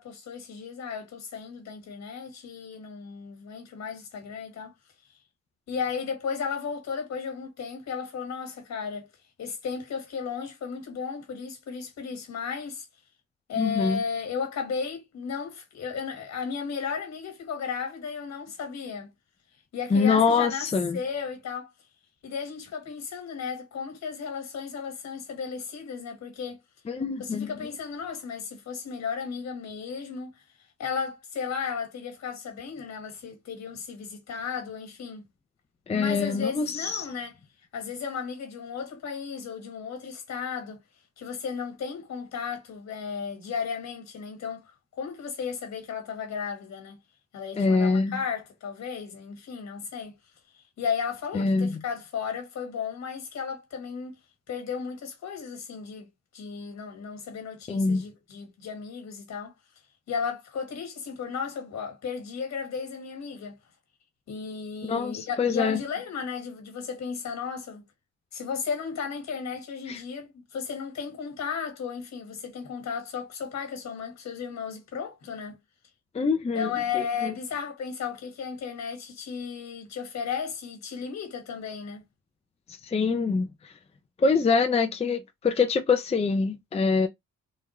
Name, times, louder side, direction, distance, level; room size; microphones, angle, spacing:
voice 1, 0.0-4.7 5.7-9.1 9.4-12.9 13.5-19.1 19.7-21.7 22.2-26.6 27.2-30.4 30.8-35.2 35.9-37.3 37.7-40.8 41.2-47.0 47.3-50.2 50.5-54.2 54.5-56.1 56.3-59.5 60.1-63.6 64.3-67.9 68.3-75.6 76.5-82.1, left 6 dB, 65° left, 1.5 m, -34 dB
voice 2, 13.6-14.0 19.9-21.0 26.9-27.5 35.9-37.1 47.6-48.2 51.3-51.7 57.7-58.0 64.9-65.8 69.9-70.0 76.1-77.3 82.8-83.5 84.2-87.1, left 4 dB, 20° left, 0.5 m, -24 dB
3.6 x 2.1 x 3.0 m
cardioid pair, 90°, 30 cm